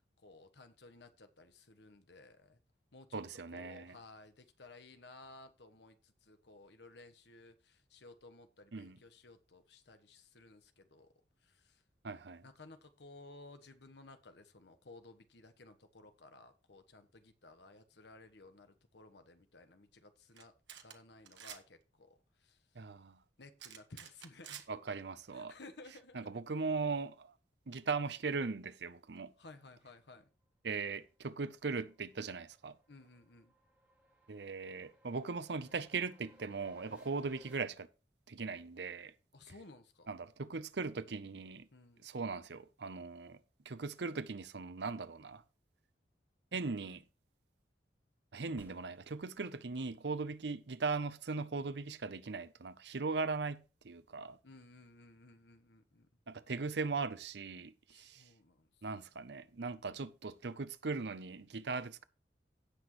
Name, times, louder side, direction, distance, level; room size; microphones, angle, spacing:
voice 1, 0.2-2.6 2.9-11.1 11.4-11.8 12.4-20.5 20.8-22.8 23.4-24.6 25.3-26.4 29.4-30.3 32.9-33.5 36.9-37.1 39.3-40.1 41.7-42.1 54.4-56.1 57.9-58.8, left 2 dB, 70° left, 1.2 m, -57 dB
voice 2, 3.1-3.9 8.7-9.0 12.0-12.4 22.8-23.2 24.7-25.5 26.1-27.3 27.7-29.3 30.6-32.8 34.3-37.9 38.3-39.1 40.1-41.7 42.0-43.4 43.7-45.4 46.5-47.0 48.3-54.4 56.3-58.2 58.8-62.0, right 4 dB, 70° right, 0.7 m, -39 dB
sound 1, 20.4-20.5 20.7-20.9 21.2-21.6 23.6-24.7, right 9 dB, 90° right, 1.2 m, -49 dB
sound 2, 31.2-37.6, equal, 10° right, 3.1 m, -66 dB
sound 3, 48.5-49.7 53.6-53.7, equal, 15° left, 3.3 m, -63 dB
16.5 x 6.1 x 3.1 m
head